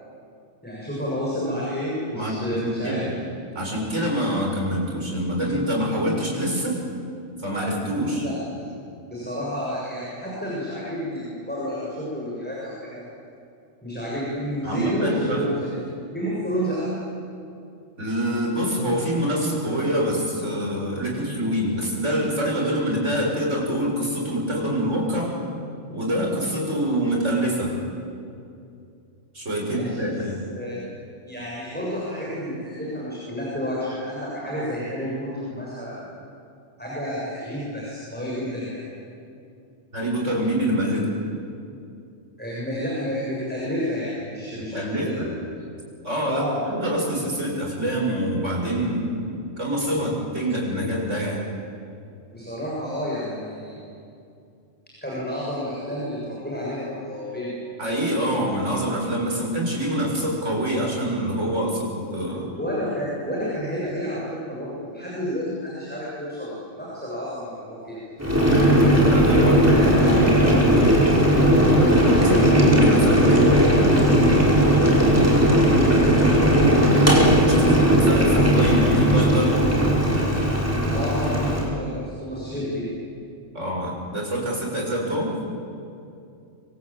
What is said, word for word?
يعني شوف انا واصل عليه ما عدتش عارف. عشان كده ما كملتوش المجال، انت ما حاولتش لسه فما عرفتوش. لا بصراحة يعني حتى اللي مش عاجبني بره لو شفت فيديوهات او حاجة مش عاجبني زي عامة جيم اوف ثرونز. ال- بص هو في منافسة قوية بس آه، الاتنين حلوين، بس ده الفرق ما بينهم ان ده تقدر تقول قصته متاخدة من الواقع، وده قصته متألفة شويتين ماشي ثلاثة. بس آه، يعني برضه الحاجات اللي بتختلفها مش كلها بتبقى وحشة. يعني عندك حاجة زي هاري بوتر مثلا، حاجة تأليف بس قوية جدا يعني. هاري بوتر مين اللي مؤلفه؟ آه، ما لا ما- متألفة يعني مش مش مؤلفة. مكتوبة. اه لا، هاري اه بوتر اصلا سلسلة افلام، وبعدين كان نصيبها تنجح النجاح ده يعني. بصراحة اه يعني كان من أعظم الأفلام اللي اتربينا عليها واحنا صغيرين. حقيقي اه من اعظم الافلام، بس ما كانش ليه منافسات قوية عشان اللي هو اقصد آه، ولا كان ولا كان هيبقى ليه على فكرة برضه، ولحد دلوقتي محدش عارف يوصل لنفس العظمة اللي هو فيها. ايوه فاهم. سقف الطيب البيضاء. اه طبعا توماس توماس شيلبي. اه ده اتفرجت على الست اجزاء بتوعه.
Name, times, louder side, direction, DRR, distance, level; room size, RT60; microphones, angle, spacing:
voice 1, 0.6-3.1 3.5-3.6 8.1-8.6 9.1-13.0 13.8-15.7 16.1-17.0 29.7-30.2 30.5-30.7 31.3-36.1 36.8-38.8 42.4-45.3 46.3-46.6 52.3-53.8 55.0-57.5 62.6-68.2 69.5-70.8 71.5-72.6 73.3-73.6 77.6-78.1 78.6-78.7 80.9-82.9, equal, 5° left, -6 dB, 7.3 m, -30 dB
voice 2, 2.1-3.2 3.6-6.8 7.4-8.3 14.6-15.4 18.0-25.3 25.9-27.8 29.3-30.4 39.9-41.1 44.5-45.3 46.0-49.1 49.6-51.5 57.8-62.6 69.0-69.6 70.0-70.2 71.8-73.6 77.5-79.6 83.5-85.3, equal, 65° right, -1 dB, 7.2 m, -25 dB
Boiling, 68.2-81.7, equal, 10° right, 5.1 m, -17 dB
26.0 x 25.0 x 8.9 m, 2.5 s
omnidirectional pair, 1.3 m